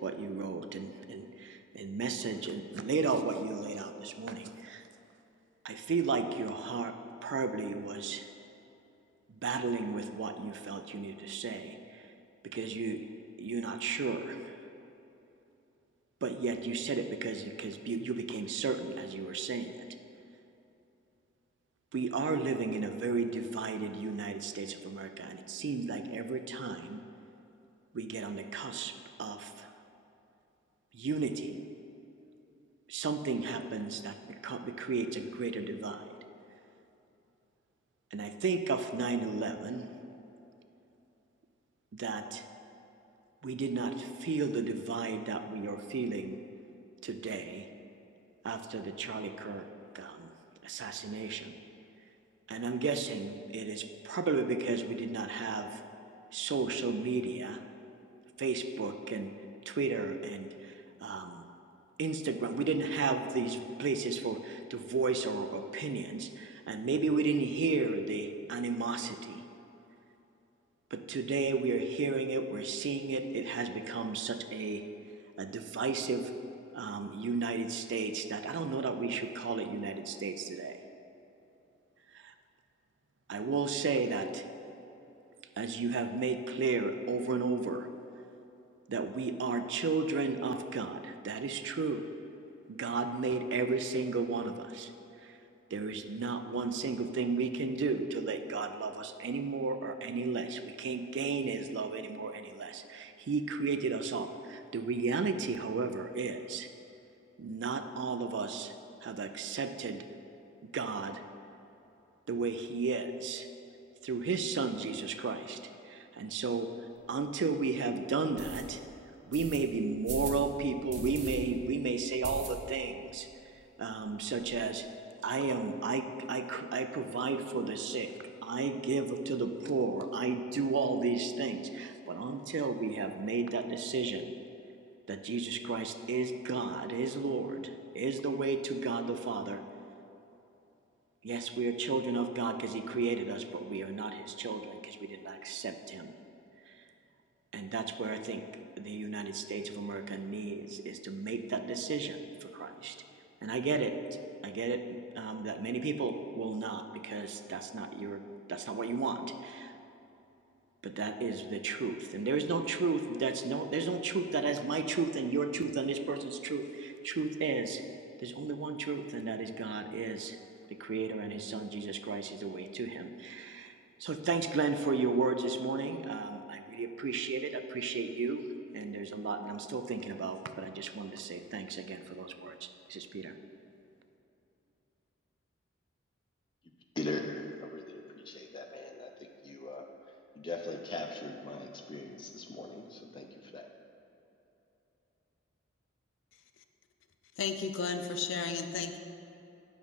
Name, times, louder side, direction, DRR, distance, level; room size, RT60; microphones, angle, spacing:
voice 1, 0.0-4.8 5.6-6.9 7.2-8.3 9.3-12.1 12.4-13.1 13.4-14.6 16.2-19.8 21.9-27.0 27.9-28.9 29.2-29.7 30.9-31.6 32.9-36.1 38.1-39.9 41.9-42.4 43.4-46.3 47.0-47.7 48.4-49.7 49.9-50.3 50.6-51.6 52.5-55.8 56.3-57.6 58.4-59.3 59.7-60.7 61.0-61.5 62.0-69.4 70.9-74.8 75.4-76.3 76.7-80.8 82.1-82.3 83.3-84.4 85.6-87.9 88.9-92.0 92.7-94.9 95.2-95.4 95.7-106.7 107.4-108.7 109.0-110.0 110.7-111.2 112.3-113.5 114.0-115.6 115.8-116.7 117.1-118.8 119.2-123.3 123.8-124.9 125.2-128.1 128.4-134.3 135.1-139.6 141.2-146.1 146.7-146.8 147.5-148.4 148.8-153.0 153.4-158.2 158.5-159.7 160.8-167.8 168.2-170.4 170.7-173.7 174.0-178.4 178.7-183.4, right 4 dB, 70° right, 9 dB, 0.4 m, -34 dB
sound 1, 117.0-117.1 117.5-117.6 118.4-118.6 119.3-119.6 120.0-120.4 120.9-121.4 121.7-121.8 122.2-122.9 123.2-123.3 123.6-123.7 123.9-124.5, right 3 dB, 40° right, 0.7 m, -40 dB
voice 2, 186.6-193.7, left 2 dB, 25° left, 4 dB, 0.5 m, -41 dB
voice 3, 197.4-199.0, left 5 dB, 90° left, 8 dB, 0.5 m, -34 dB
8.4 x 6.1 x 3.5 m, 2.9 s
head